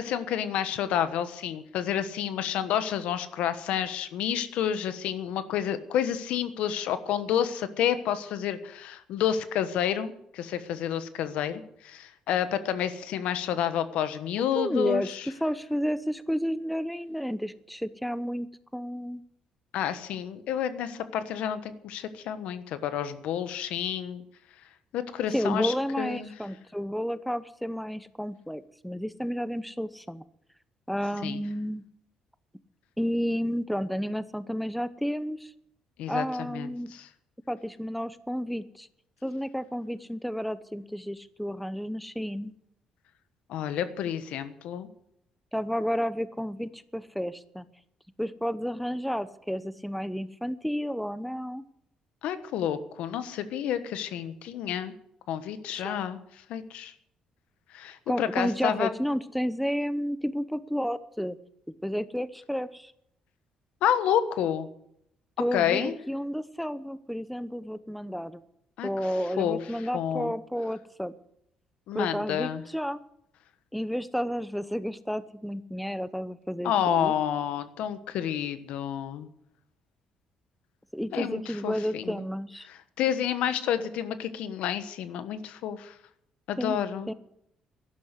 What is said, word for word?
ser um bocadinho mais saudável, sim. Fazer assim umas sandochas ou uns croissants mistos, assim, uma coisa, coisa simples, ou com doce até. Posso fazer doce caseiro, que eu sei fazer doce caseiro, uh, para também ser mais saudável para os miúdos. Aliás, tu sabes fazer essas coisas melhor ainda, não tens que te chatear muito com... Ah, sim, eu nessa parte eu já não tenho que me chatear muito. Agora os bolos, sim. A decoração, sim, o bolo acho é que... mais, pronto, o bolo acaba por ser mais complexo, mas isso também já temos solução. Sim. Um, e pronto, a animação também já temos. Exatamente. Um, pá, tens que mandar os convites. Sabes onde é que há convites muito baratos e muitas vezes que tu arranjas na Shein? Olha, por exemplo... Estava agora a ver convites para festa. Tu depois podes arranjar, se queres assim mais infantil ou não. Ai, que louco! Não sabia que a Shein tinha convites já feitos. Eu, por acaso, já estava... feitos. Não, tu tens é tipo um papelote. E depois é tu é que escreves. Ah, louco! Estou ok. Aqui um da Selva, por exemplo, vou-te mandar. Ai, para... que vou-te mandar para, para o WhatsApp. Manda. Já. Em vez de estás às vezes a gastar tipo, muito dinheiro ou estás a fazer Oh, tudo. Tão querido. E tens é aqui de temas. Tens aí mais todos, tem um macaquinho lá em cima, muito fofo. Adoro. Sim, sim.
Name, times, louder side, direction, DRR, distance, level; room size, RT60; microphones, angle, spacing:
voice 1, 0.0-15.3 19.7-24.2 24.9-26.3 31.2-31.4 36.0-37.1 43.5-44.9 52.2-54.9 55.3-56.2 56.5-56.9 57.7-58.9 63.8-64.7 65.5-65.9 68.8-68.9 69.4-69.6 69.9-70.3 71.9-72.6 76.6-79.3 81.1-82.2 82.6-85.9 86.5-87.1, left 9 dB, 80° left, 12 dB, 1.2 m, -29 dB
voice 2, 14.5-15.1 15.4-18.5 18.7-19.2 25.3-30.2 30.9-31.8 33.0-35.5 36.1-36.9 37.5-38.9 39.2-42.5 45.5-47.7 48.2-51.6 55.7-56.0 58.1-61.4 61.8-62.9 65.4-68.4 68.8-71.1 71.9-73.0 73.7-77.1 80.9-82.7 86.6-86.8 87.1-87.2, equal, ahead, 14 dB, 0.9 m, -31 dB
12.0 x 11.0 x 8.1 m, 0.75 s
cardioid pair, 80°, 2 cm